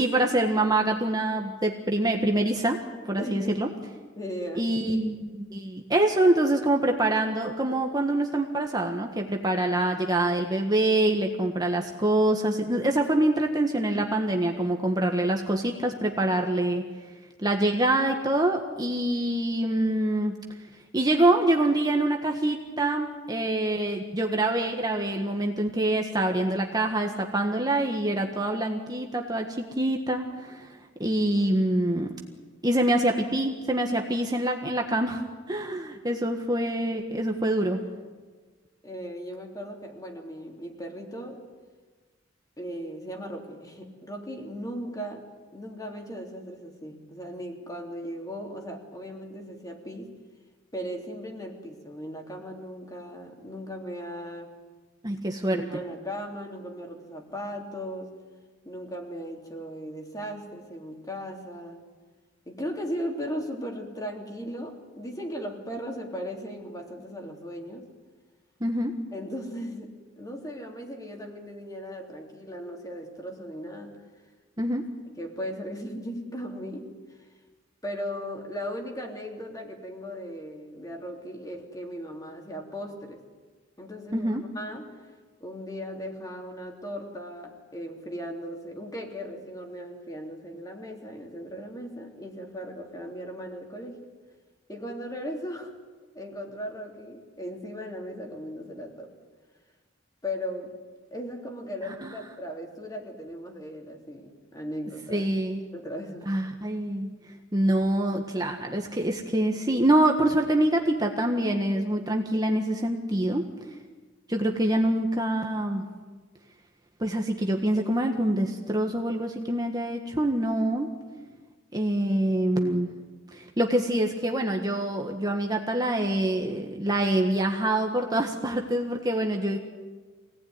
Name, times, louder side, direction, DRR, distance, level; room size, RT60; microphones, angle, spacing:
voice 1, 0.0-2.8 3.0-3.7 4.6-16.8 17.4-20.3 20.9-30.7 31.0-32.1 32.6-35.2 35.5-37.8 55.0-55.6 68.6-69.0 74.6-74.9 84.1-84.4 101.8-102.1 105.1-105.6 106.3-107.1 107.5-113.4 114.3-115.8 117.0-120.9 121.7-122.9 123.3-129.6, right 1 dB, 20° right, 2 dB, 1.5 m, -25 dB
voice 2, 3.2-3.7 4.1-4.7 31.5-31.6 35.6-35.7 38.8-41.4 42.6-45.3 45.5-50.1 50.7-54.5 55.5-58.1 58.6-61.8 62.4-67.9 69.1-74.0 75.2-77.2 77.8-83.2 83.8-84.9 85.4-94.1 94.7-95.8 96.1-99.1 100.2-100.7 101.1-105.3 105.7-106.4, equal, 20° left, 1 dB, 3.2 m, -37 dB
25.0 x 18.5 x 9.7 m, 1.4 s
head